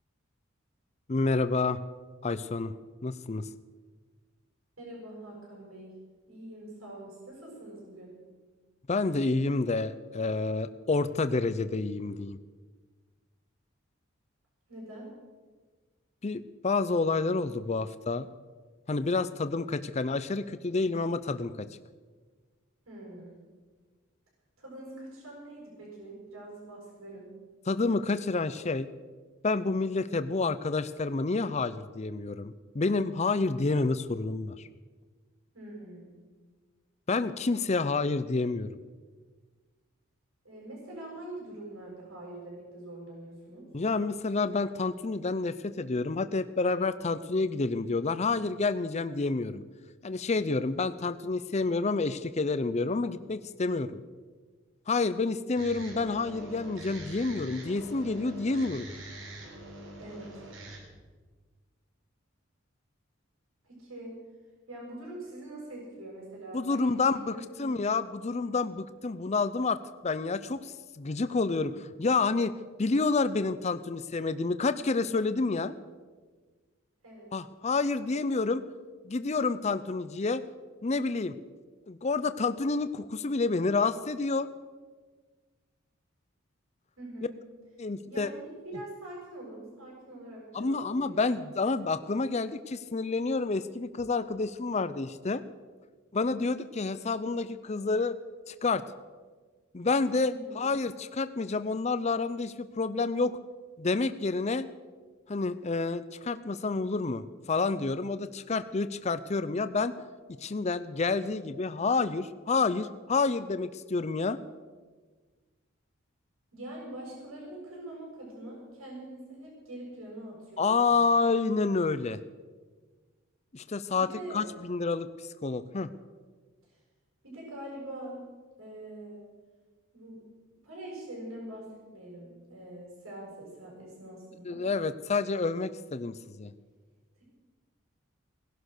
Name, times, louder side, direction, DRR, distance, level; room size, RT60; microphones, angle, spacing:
voice 1, 1.1-1.8 2.2-2.7 3.0-3.5 8.9-12.4 16.2-18.3 18.9-21.7 27.7-28.9 29.4-34.7 37.1-38.8 43.7-49.6 50.0-54.0 54.9-58.9 66.5-72.5 72.8-75.7 77.3-78.6 79.0-80.4 80.8-81.4 81.9-84.5 87.8-88.3 90.5-95.4 96.1-98.2 98.5-98.8 99.7-103.4 103.8-104.7 105.3-109.9 110.4-114.4 120.6-122.2 123.5-125.9 134.4-136.5, left 3 dB, 35° left, 13 dB, 0.5 m, -29 dB
voice 2, 4.8-5.9 6.3-8.1 14.7-15.1 22.9-23.3 24.6-27.4 35.5-36.1 40.4-43.7 60.0-60.4 63.6-64.2 64.7-67.8 77.0-77.3 87.0-87.4 88.0-91.3 100.3-100.6 116.5-120.7 123.9-124.4 126.7-126.8 127.2-128.2 128.6-129.3 129.9-130.2 130.6-134.6, right 1 dB, 90° right, -4 dB, 6.9 m, -44 dB
sound 1, 55.6-60.8, right 1 dB, 65° right, 4.0 m, -44 dB
18.5 x 11.5 x 6.6 m, 1.4 s
head